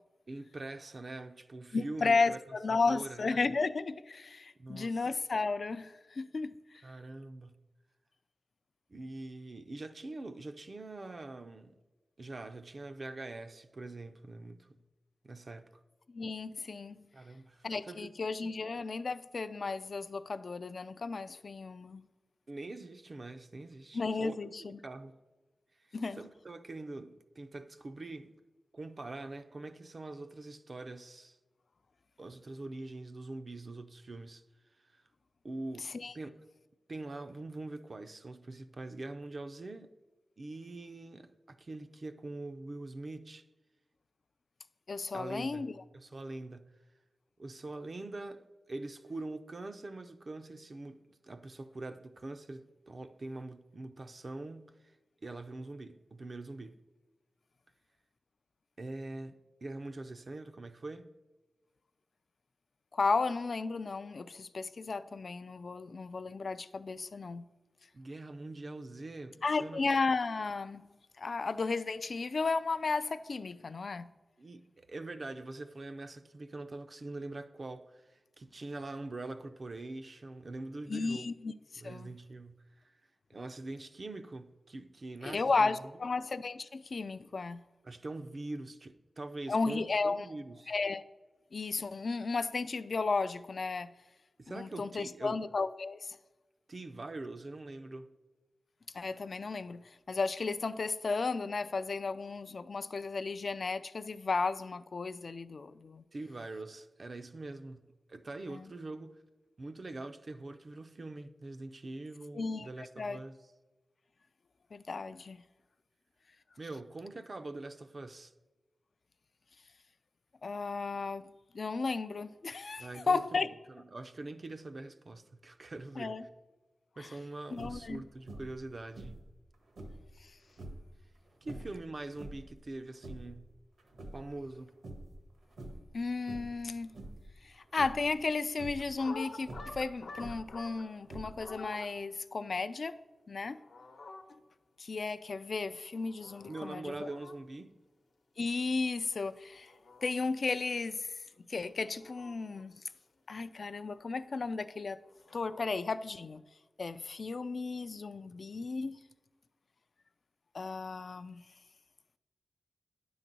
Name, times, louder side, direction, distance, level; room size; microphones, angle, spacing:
voice 1, 0.3-2.4 2.7-3.5 4.6-5.1 6.8-7.6 8.9-11.8 12.2-14.8 15.2-15.7 17.1-18.1 22.5-24.4 24.7-25.2 26.2-28.3 28.7-31.4 32.2-34.4 34.8-35.0 35.4-36.3 36.9-39.9 40.4-43.4 45.1-46.7 47.4-54.7 55.2-56.8 58.8-61.1 67.9-69.8 74.4-81.3 81.8-82.6 83.3-85.8 87.8-90.7 94.4-95.4 96.7-98.1 106.1-109.2 109.6-113.4 116.6-118.3 122.8-126.3 127.0-129.2 131.4-133.5 134.1-134.7 146.5-147.8, right 2 dB, 40° right, 0.5 m, -44 dB
voice 2, 1.7-6.5 16.1-17.1 17.6-22.0 23.9-24.8 25.9-26.2 35.9-36.1 44.9-45.7 62.9-67.4 69.4-70.9 71.2-74.0 80.9-82.1 85.2-87.6 89.5-90.3 90.7-91.0 91.5-93.9 94.5-96.2 98.9-106.0 108.5-108.7 112.3-112.7 113.0-113.2 114.7-115.4 120.4-121.2 121.5-123.5 126.0-126.2 127.0-127.1 127.5-128.0 135.9-137.0 137.4-143.0 143.3-143.6 144.8-147.1 148.4-149.7 150.0-151.1 151.5-152.7 153.3-155.0 155.3-156.4 156.8-159.0 160.5-161.4, left 4 dB, 55° left, 0.4 m, -34 dB
sound 1, 127.5-127.9 128.3-128.6 128.9-130.1 130.5-130.9 131.4-132.5 132.9-133.4 133.8-134.6 134.8-135.2 135.5-135.9 136.3-136.6 136.9-137.3 137.8-138.1 138.5-138.9 139.4-140.6 141.0-141.6, right 1 dB, 85° right, 1.4 m, -46 dB
sound 2, 138.8-140.8 141.2-141.9 143.5-144.2 145.9-146.8 147.1-147.3 149.4-150.1 151.7-152.6 155.0-155.9, left 3 dB, 80° left, 0.9 m, -48 dB
10.0 x 4.0 x 7.5 m
wide cardioid pair, 140°, 0 cm